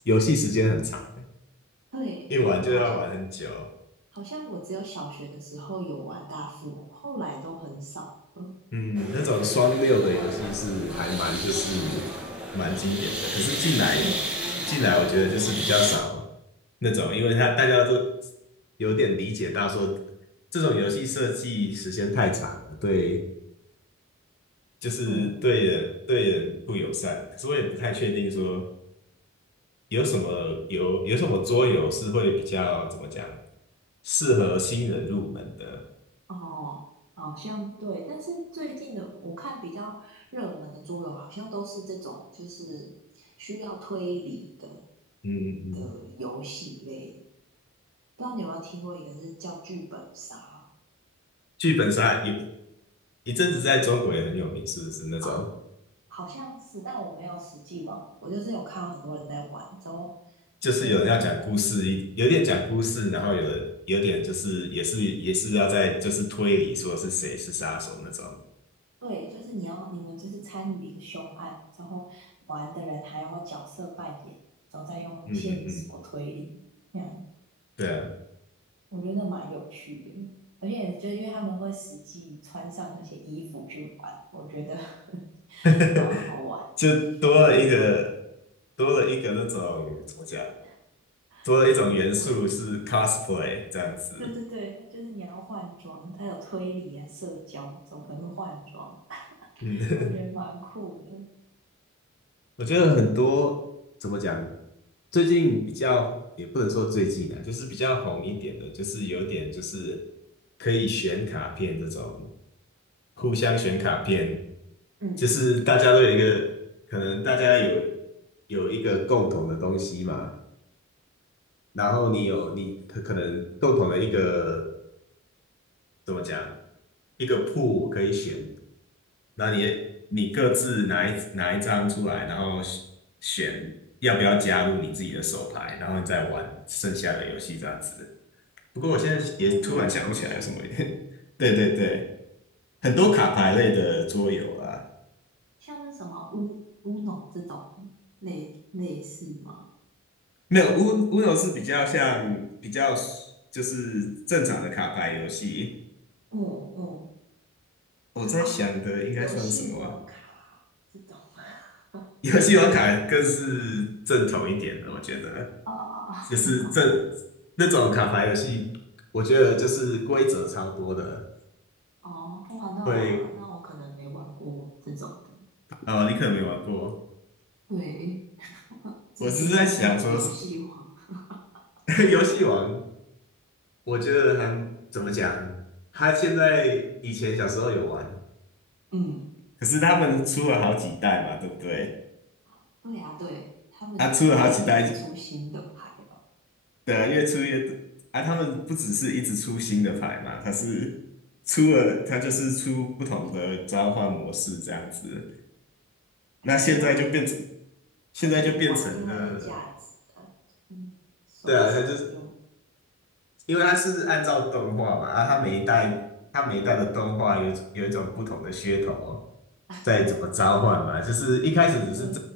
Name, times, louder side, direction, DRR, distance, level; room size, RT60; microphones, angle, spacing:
voice 1, 0.1-1.1 2.3-3.7 8.7-12.1 12.5-14.0 14.7-16.2 16.8-18.1 18.8-19.9 20.5-23.2 24.8-28.7 29.9-33.4 34.0-35.8 45.2-45.9 51.6-52.5 53.3-55.4 60.6-68.4 75.3-75.8 77.8-78.1 85.6-86.3 86.8-88.1 88.8-90.5 91.4-94.3 99.6-100.1 102.6-103.6 104.0-104.5 105.1-110.0 110.6-112.3 113.2-114.4 115.2-116.5 116.9-117.9 118.5-120.3 121.7-124.6 126.1-126.5 127.2-128.5 129.4-129.8 130.1-132.8 133.2-133.7 134.0-138.1 138.8-140.9 141.4-142.1 142.8-144.8 150.5-153.2 153.5-155.7 158.2-159.9 162.2-165.5 166.3-167.1 167.6-168.7 169.1-171.2 172.9-173.2 175.9-176.9 179.2-180.2 181.9-182.8 183.9-185.6 185.9-188.2 189.6-191.9 194.0-194.9 196.9-197.8 198.1-200.9 201.5-205.2 206.4-207.3 208.1-209.5 211.5-212.1 213.5-216.0 216.3-219.2 219.8-222.2, left 2 dB, 50° left, 5 dB, 1.0 m, -24 dB
voice 2, 1.9-3.1 4.1-8.5 14.0-14.3 25.0-25.4 36.3-36.9 37.2-44.8 45.7-47.2 48.2-50.7 55.2-55.5 56.1-60.3 60.8-61.3 69.0-74.4 74.7-76.5 76.9-77.2 78.9-80.3 80.6-85.2 85.5-86.7 90.6-90.8 91.3-92.6 94.2-101.3 113.6-113.9 115.0-115.2 139.1-140.9 145.6-147.9 148.2-149.7 156.3-157.1 158.2-158.6 159.2-160.6 161.1-162.1 165.7-166.7 172.0-175.4 177.7-181.4 181.9-182.1 188.9-189.4 192.5-196.2 206.4-207.0 208.2-209.7 210.1-210.3 210.7-210.9 211.3-212.3 219.7-219.8 222.0-222.2, right 2 dB, 80° right, -1 dB, 1.4 m, -37 dB
sound 1, 9.0-16.0, right 1 dB, 5° right, 1.4 m, -32 dB
13.5 x 6.0 x 3.7 m, 0.80 s
head